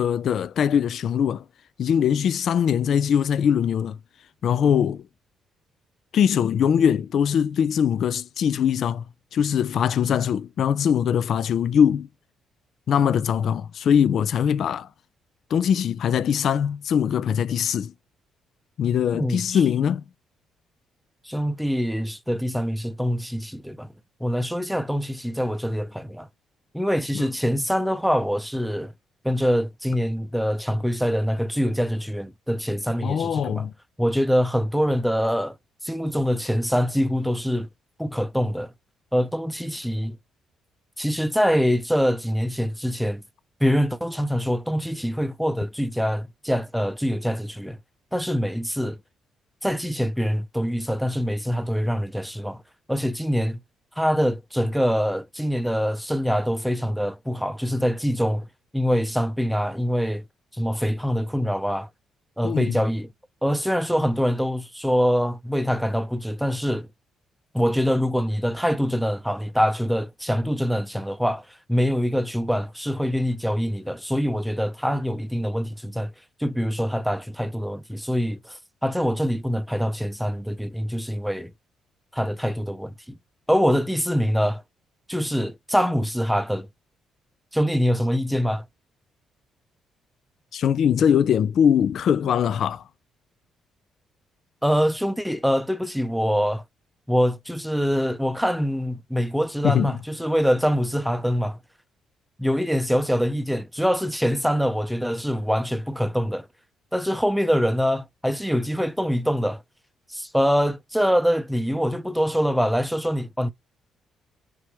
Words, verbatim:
呃的带队的雄鹿啊，已经连续三年在季后赛一轮游了，然后对手永远都是对字母哥祭出一招，就是罚球战术，然后字母哥的罚球又那么的糟糕，所以我才会把东契奇排在第三，字母哥排在第四。你的第嗯，四名呢？兄弟的第三名是东契奇，对吧？我来说一下东契奇在我这里的排名啊。因为其实前三的话，我是跟着今年的常规赛的那个最有价值球员的前三名也是这个嘛。哦，我觉得很多人的心目中的前三几乎都是不可动的。而东契奇，其实在这几年前之前，别人都常常说东契奇会获得最佳价呃最有价值球员。但是每一次在季前别人都预测，但是每次他都会让人家失望。而且今年他的整个今年的生涯都非常的不好，就是在季中因为伤病啊，因为什么肥胖的困扰啊，呃被对，交易。而虽然说很多人都说为他感到不值，但是我觉得如果你的态度真的很好，你打球的强度真的很强的话，没有一个球馆是会愿意交易你的。所以我觉得他有一定的问题存在。就比如说他打球态度的问题，所以他在我这里不能排到前三的原因，就是因为他的态度的问题。而我的第四名呢，就是詹姆斯哈登。兄弟，你有什么意见吗？兄弟，你这有点不客观了哈。呃，兄弟，呃，对不起，我我就是我看美国职篮嘛，就是为了詹姆斯哈登嘛，有一点小小的意见，主要是前三呢，我觉得是完全不可动的，但是后面的人呢，还是有机会动一动的。呃，这的理由我就不多说了吧，来说说你，哦，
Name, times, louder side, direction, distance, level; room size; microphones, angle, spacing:
voice 1, 0.0-1.4 1.8-4.0 4.4-5.0 6.1-9.0 9.3-12.1 12.9-14.9 15.5-17.9 18.8-20.0 27.1-27.2 33.0-33.7 62.4-62.8 90.5-92.8 99.6-100.0, left 8 dB, 65° left, 0.3 m, -22 dB
voice 2, 19.1-19.6 21.2-23.9 24.2-26.3 26.7-28.9 29.2-33.7 34.0-35.6 35.8-37.7 38.0-38.7 39.1-40.2 41.0-43.2 43.6-47.8 48.1-49.0 49.6-52.6 52.9-53.6 54.0-58.5 58.7-60.3 60.5-61.9 62.4-63.1 63.4-66.9 67.5-76.1 76.4-81.5 82.1-83.2 83.5-84.6 85.1-86.7 87.5-88.7 94.6-96.6 97.1-101.6 102.4-106.5 106.9-109.6 110.1-113.5, equal, ahead, 0.6 m, -24 dB
5.0 x 3.0 x 3.0 m
cardioid pair, 90°, 0 cm